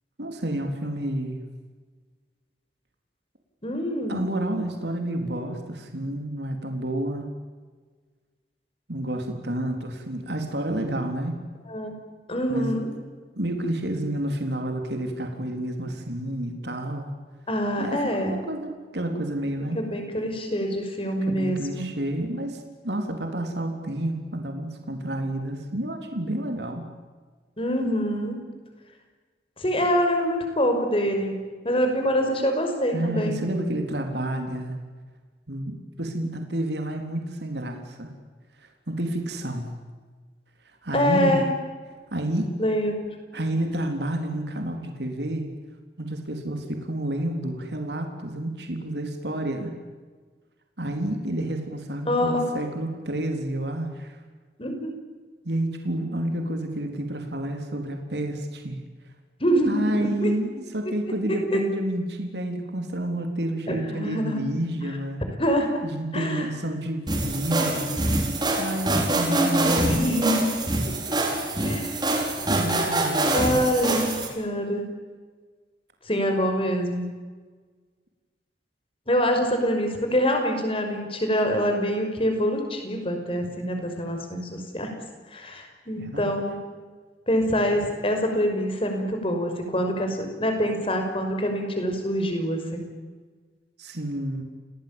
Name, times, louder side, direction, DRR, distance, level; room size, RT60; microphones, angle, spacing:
voice 1, 0.2-1.4 4.1-7.3 8.9-11.4 12.5-12.8 13.4-17.1 17.8-19.8 21.3-26.9 32.9-34.8 35.5-38.1 38.6-39.7 40.8-41.4 42.1-42.6 43.3-45.5 46.0-49.8 50.8-54.2 55.4-58.8 59.7-65.3 65.8-67.9 68.6-70.1 71.3-71.4 71.6-71.8 72.5-73.6 86.0-86.3 93.8-94.4, right 1 dB, 70° right, 4 dB, 3.8 m, -29 dB
voice 2, 3.6-4.3 11.7-11.9 12.3-12.9 17.5-18.4 19.7-21.9 27.6-28.4 29.6-33.4 40.9-41.4 42.6-43.0 52.1-52.4 54.6-54.9 59.4-60.3 61.3-61.6 63.7-64.4 65.4-65.7 66.1-66.5 67.3-67.4 67.8-68.3 69.3-70.4 70.9-71.0 71.6-72.0 73.3-74.8 76.1-77.1 79.1-84.9 85.3-86.6 87.3-92.8, equal, 30° left, 4 dB, 5.6 m, -25 dB
sound 1, 67.1-74.3, right 2 dB, 25° right, 5.2 m, -25 dB
29.5 x 18.5 x 9.1 m, 1.5 s
head